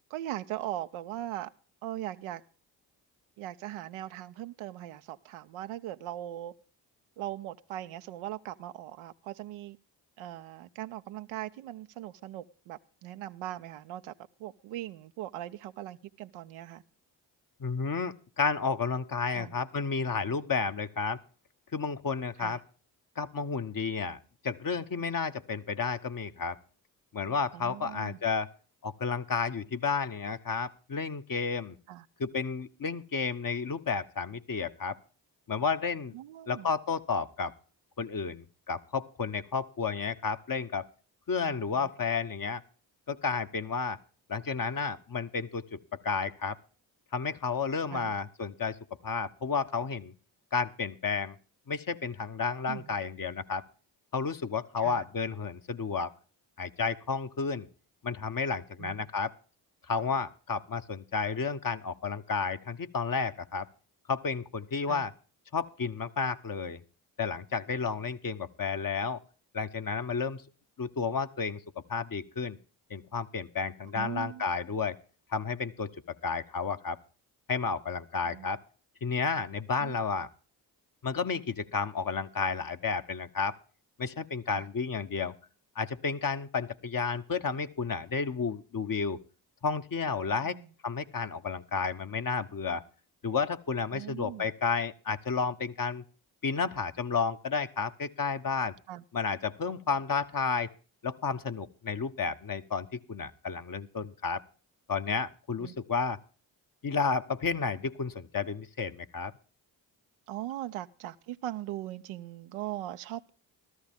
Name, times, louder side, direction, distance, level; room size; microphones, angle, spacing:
voice 1, 0.1-1.5 1.8-2.4 3.4-6.5 7.2-9.8 10.2-14.1 14.4-16.8 19.3-19.6 22.4-22.6 27.5-28.2 31.9-32.0 36.1-36.7 41.4-41.9 47.9-48.2 52.7-52.9 54.8-55.0 58.8-59.0 64.9-65.1 73.9-74.4 78.2-78.5 79.8-80.0 84.5-84.6 90.4-90.7 93.9-94.5 98.9-99.0 105.6-105.8 110.3-113.3, right 14 dB, 90° right, 0.7 m, -40 dB
voice 2, 17.6-21.2 21.7-22.6 23.2-26.6 27.1-28.5 28.8-31.8 32.2-35.0 35.5-36.1 36.5-37.5 38.0-40.9 41.3-42.6 43.1-44.0 44.3-46.6 47.1-48.8 49.0-50.1 50.5-51.4 51.7-53.6 54.1-56.1 56.6-57.7 58.0-59.3 59.9-63.7 64.1-65.1 65.5-66.8 67.2-69.2 69.5-70.4 70.8-71.6 71.9-72.6 72.9-75.0 75.3-77.0 77.5-78.6 79.0-80.3 81.0-83.6 84.0-85.3 85.7-89.2 89.6-92.8 93.2-96.0 96.4-98.8 99.1-100.7 101.0-104.4 104.9-106.2 106.8-109.3, left 5 dB, 45° left, 1.2 m, -32 dB
14.5 x 13.5 x 3.6 m
supercardioid pair, 40°, 48 cm